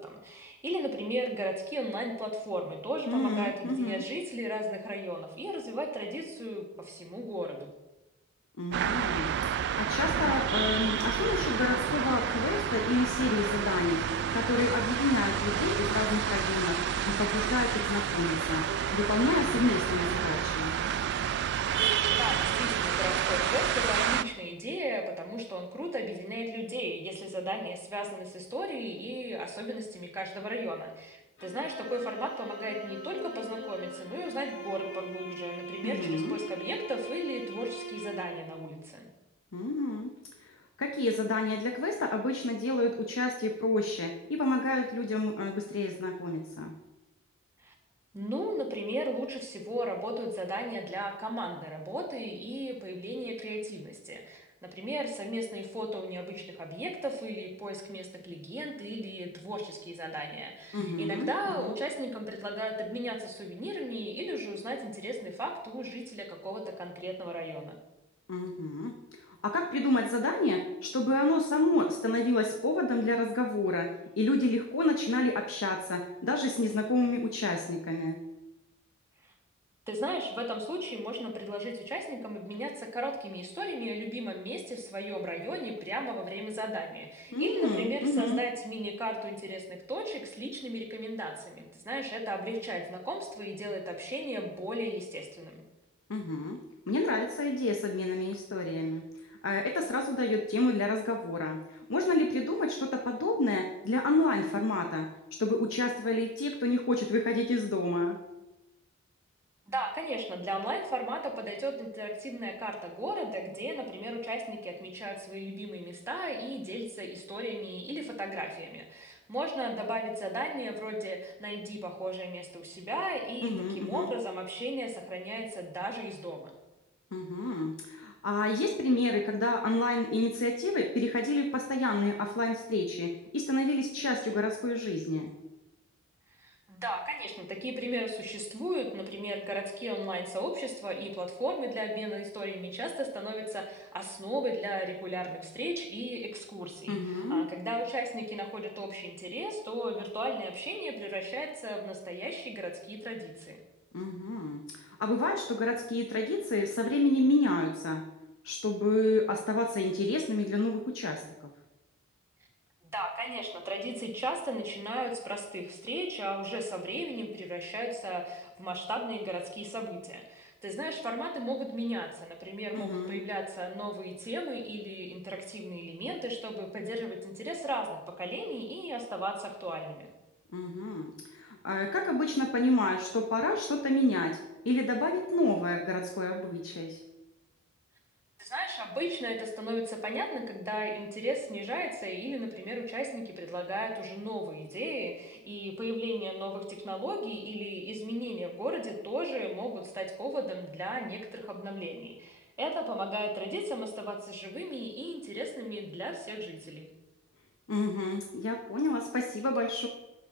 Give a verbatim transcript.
там. Или, например, городские онлайн-платформы тоже помогают М, объединять мгм. жителей разных районов и развивать традицию по всему городу. М. А часто, эм, а что насчет городского квеста или серии заданий, которые объединяют людей из разных районов и побуждают их знакомиться, выполняя совместные задачи? Да, действительно, городской квест — это отличная идея, потому что он круто объединяет людей, если задания связаны с историей и особенностями каждого района. Ты знаешь, такой формат помогает не только познакомиться, но и узнать город поглубже, например, через Мгм. поиск объектов или творческие задания на улице. Мгм. Какие задания для квеста обычно делают участие проще и помогают людям э, быстрее знакомиться? Ну, например, лучше всего работают задания для командной работы и появления креативности. Например, совместные фото у необычных объектов или поиск местных легенд или творческие задания. Мгм. Иногда Мгм. участникам предлагают обменяться сувенирами или же узнать интересный факт у жителя какого-то конкретного района. Мгм. А как придумать задание, чтобы оно само становилось поводом для разговора, и люди легко начинали общаться, даже с незнакомыми участниками? Ты знаешь, в этом случае можно предложить участникам обменяться короткими историями о любимом месте в своем районе прямо во время задания. Или, М, например, мгм. создать мини-карту интересных точек с личными рекомендациями. Ты знаешь, это облегчает знакомство и делает общение более естественным. Мгм. Мне нравится идея с обменами историями. А, Это сразу дает тему для разговора. Можно ли придумать что-то подобное для онлайн-формата, чтобы участвовали те, кто не хочет выходить из дома? Да, конечно, для онлайн-формата подойдет интерактивная карта города, где, например, участники отмечают свои любимые места и делятся историями или фотографиями. Можно добавить задания вроде «найди похожее место у себя», и Мгм, таким мгм. образом общение сохраняется даже из дома. Мгм. А есть примеры, когда онлайн-инициативы переходили в постоянные оффлайн встречи и становились частью городской жизни? Да, конечно, такие примеры существуют. Например, городские онлайн-сообщества и платформы для обмена историями часто становятся основой для регулярных встреч и экскурсий. А Мгм. Когда участники находят общий интерес, то виртуальное общение превращается в настоящие городские традиции. Мгм. А бывает, что городские традиции со временем меняются, чтобы оставаться интересными для новых участников? Да, конечно, традиции часто начинают с простых встреч, а уже со временем превращаются в масштабные городские события. Ты знаешь, форматы могут меняться. Например, могут Мгм. появляться новые темы или интерактивные элементы, чтобы поддерживать интерес разных поколений и оставаться актуальными. Мгм. А как обычно понимают, что пора что-то менять или добавить новое в городской обычай? Ты знаешь, обычно это становится понятно, когда интерес снижается или, например, участники предлагают уже новые идеи, и появление новых технологий или изменения в городе тоже могут стать поводом для некоторых обновлений. Это помогает традициям оставаться живыми и интересными для всех жителей. Мгм. Я поняла. Спасибо большое.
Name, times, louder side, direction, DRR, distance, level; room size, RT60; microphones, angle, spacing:
voice 1, 0.0-7.7 22.1-39.1 47.6-47.7 48.1-67.8 79.9-95.6 109.7-126.5 136.4-153.6 162.9-180.1 188.4-206.9, right 1 dB, 15° right, 1 dB, 1.4 m, -36 dB
voice 2, 3.1-4.0 8.6-16.8 17.1-18.6 18.9-20.7 35.8-36.4 39.5-40.1 40.4-46.7 60.7-61.7 68.3-73.9 74.2-78.2 87.3-88.4 96.1-96.6 96.9-99.0 99.3-105.1 105.4-108.2 123.4-124.1 127.1-135.3 146.9-147.4 153.9-158.0 158.4-161.2 172.7-173.2 180.5-184.3 184.6-187.0 207.7-209.9, left 2 dB, 85° left, 5 dB, 0.8 m, -29 dB
sound 1, 8.7-24.2, right 9 dB, 55° right, 0.3 m, -30 dB
sound 2, 31.4-38.7, right 2 dB, 65° left, 1.4 m, -41 dB
11.5 x 7.7 x 3.7 m, 1.0 s
head